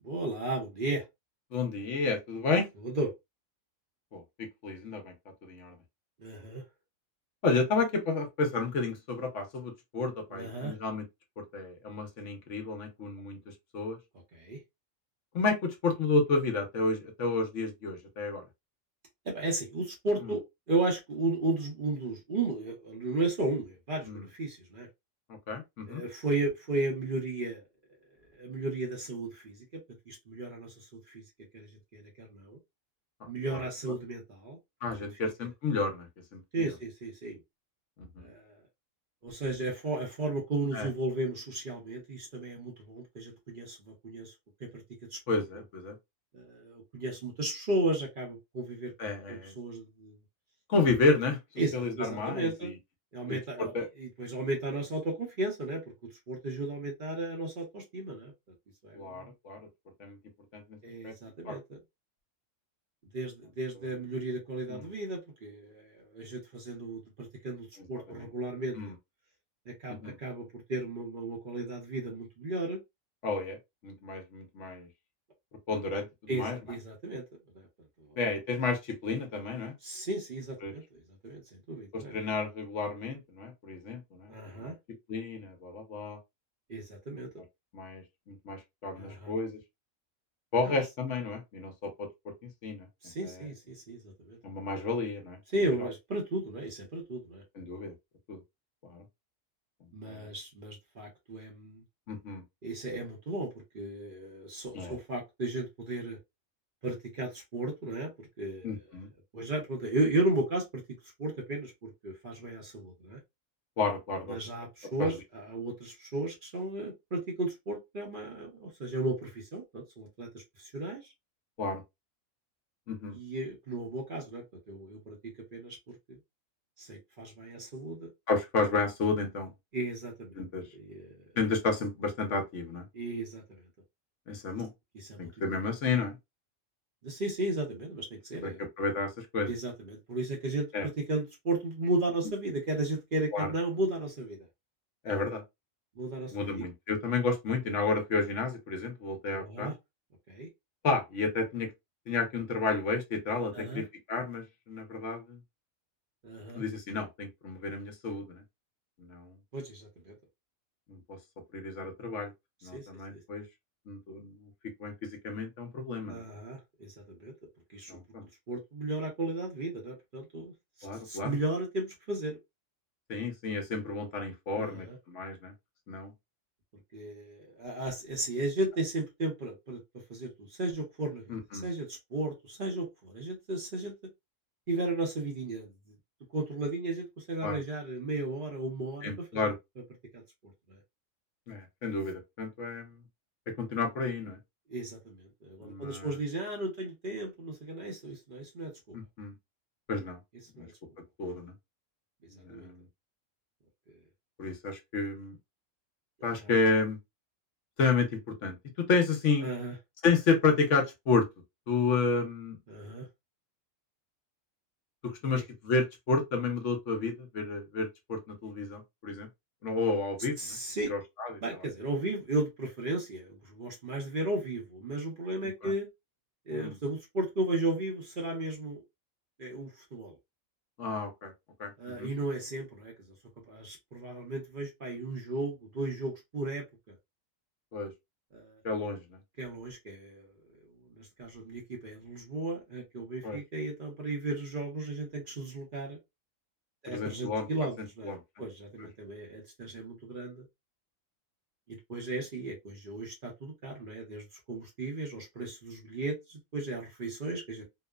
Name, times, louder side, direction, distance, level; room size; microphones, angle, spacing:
voice 1, 0.1-1.0 2.8-3.1 6.2-6.6 10.3-10.7 14.3-14.6 19.3-24.9 25.9-27.6 28.4-31.2 31.5-32.6 33.3-34.6 36.5-37.4 38.2-38.5 39.2-44.3 44.6-44.8 45.1-45.2 46.3-48.9 49.3-50.2 51.6-52.7 53.1-55.8 56.3-58.3 58.8-59.3 60.8-61.8 63.1-68.8 69.7-72.8 76.3-77.2 77.5-77.7 78.0-78.1 79.8-82.1 84.3-84.8 86.7-87.3 89.0-89.3 90.6-90.7 93.0-94.4 95.5-97.4 99.9-101.8 102.6-106.2 106.8-108.8 109.3-110.8 111.2-113.2 114.2-121.0 123.1-126.2 126.8-128.1 129.7-131.1 132.9-133.6 134.9-135.3 137.0-138.6 139.5-144.4 145.9-146.7 149.3-149.7 150.3-150.5 153.5-153.8 156.2-156.6 159.5-160.1 162.7-163.2 166.1-167.3 167.7-167.9 168.5-170.5 171.0-172.4 174.5-175.0 176.9-179.8 180.1-181.2 181.6-183.9 184.7-185.7 186.3-189.5 190.1-190.2 190.7-190.8 194.7-198.9 200.6-200.7 202.5-202.7 206.2-206.5 209.4-209.7 212.7-213.1 215.3-215.4 220.4-220.9 221.4-225.9 226.5-228.8 229.4-230.2 231.8-232.9 233.5-236.9 238.3-238.6 239.4-240.3 240.9-246.0 246.8-248.1 248.4-250.5 251.7-257.6, right 2 dB, 45° right, 0.8 m, -35 dB
voice 2, 1.5-2.7 4.1-5.1 5.4-5.8 7.4-11.0 11.4-14.0 15.3-18.4 20.2-20.3 24.0-24.3 25.5-26.0 33.5-33.6 34.8-36.7 38.0-38.3 40.7-40.9 45.3-46.0 49.0-49.5 50.7-51.4 51.7-52.7 53.3-53.9 58.9-59.7 60.0-60.2 60.5-60.8 61.0-61.1 61.4-61.6 64.7-64.9 67.8-68.3 68.8-68.9 69.9-70.2 73.2-73.6 73.8-74.9 75.7-76.6 78.2-79.7 80.6-80.7 81.9-84.7 85.1-86.2 87.7-89.6 90.5-92.9 93.2-93.5 94.4-95.4 97.5-97.9 98.3-98.4 98.8-99.0 99.8-100.3 102.1-102.4 104.7-105.0 108.6-109.1 113.8-114.4 115.0-115.1 121.6-121.8 122.9-123.2 128.3-129.5 130.3-130.6 131.4-132.9 134.3-134.7 135.2-136.2 138.4-139.5 140.7-140.9 143.3-143.5 145.0-145.4 146.3-149.7 150.8-151.7 152.1-155.4 156.5-158.4 159.0-159.4 160.9-161.2 161.5-162.3 162.6-163.4 163.9-164.5 164.8-166.2 167.9-168.3 170.8-171.4 173.1-175.5 175.9-176.1 181.3-181.7 187.4-187.6 189.0-189.5 191.5-193.0 193.6-194.4 195.6-196.2 198.9-199.4 199.9-200.2 200.5-200.7 201.2-201.5 202.3-202.9 204.4-205.4 206.2-207.0 207.8-209.5 210.0-211.3 211.7-212.6 215.0-219.3 219.6-220.6 220.9-221.6 225.6-225.7 226.5-226.8 230.8-231.3 231.6-232.1 237.7-237.9 238.6-239.2 243.2-243.4 246.9-247.5 248.0-248.2 248.8-248.9, left 4 dB, 70° left, 1.0 m, -31 dB
2.9 x 2.0 x 2.3 m
omnidirectional pair, 1.4 m